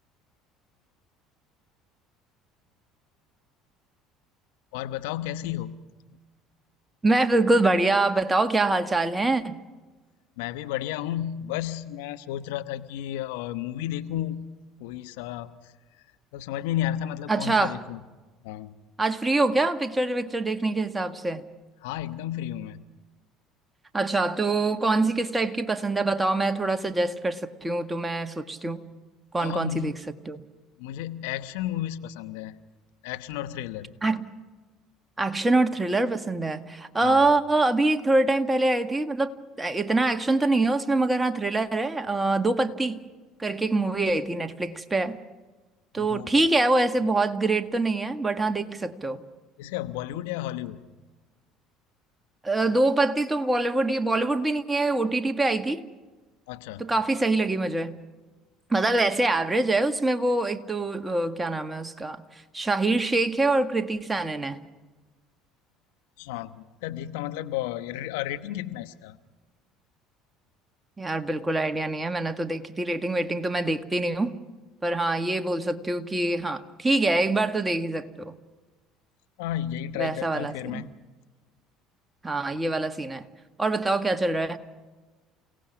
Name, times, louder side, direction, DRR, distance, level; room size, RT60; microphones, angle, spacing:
voice 1, 4.7-5.8 10.4-14.5 14.8-15.5 16.3-18.0 18.4-18.7 21.8-22.8 29.4-29.9 30.8-32.6 33.0-33.9 37.0-37.2 46.0-46.4 49.6-50.8 56.5-56.8 66.2-69.2 79.4-80.9, left 12 dB, 75° left, 11 dB, 1.0 m, -32 dB
voice 2, 7.0-9.6 17.3-17.8 19.0-21.5 23.9-28.8 29.3-30.0 30.3-30.4 34.0-34.2 35.2-43.0 43.4-45.2 45.9-49.2 52.4-55.8 56.8-58.0 58.7-62.2 62.5-64.6 71.0-74.3 74.8-78.3 79.9-80.9 82.2-83.2 83.6-84.6, right 2 dB, 15° right, 7 dB, 1.7 m, -25 dB
29.0 x 18.0 x 5.9 m, 1.3 s
hypercardioid pair, 70°, 0 cm